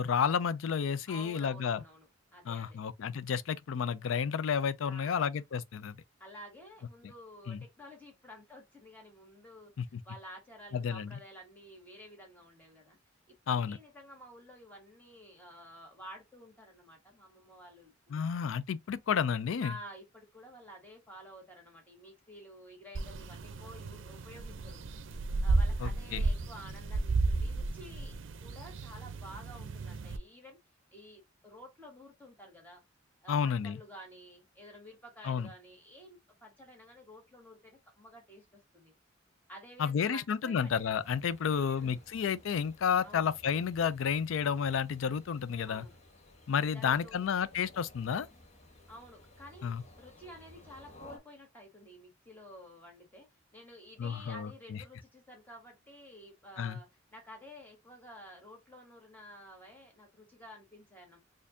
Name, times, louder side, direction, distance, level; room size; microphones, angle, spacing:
voice 1, 0.0-1.8 2.5-6.0 7.5-7.6 10.7-11.2 13.5-13.7 18.1-19.7 25.8-26.2 33.3-33.8 35.2-35.5 39.8-45.8 46.5-48.3 49.6-49.8 54.0-54.8 56.6-56.8, left 7 dB, 90° left, 0.4 m, -31 dB
voice 2, 1.1-2.8 4.8-5.3 6.2-13.0 13.3-18.4 19.6-24.8 25.4-28.1 28.4-30.6 30.9-32.8 33.2-38.9 39.5-40.7 41.4-42.0 43.0-43.3 45.6-46.0 46.7-47.2 48.9-49.7 50.0-53.3 53.5-61.2, equal, 10° left, 1.6 m, -51 dB
sound 1, 22.9-30.2, right 3 dB, 70° right, 0.5 m, -33 dB
sound 2, 40.7-51.2, left 1 dB, 35° left, 1.0 m, -56 dB
4.2 x 2.5 x 2.6 m
head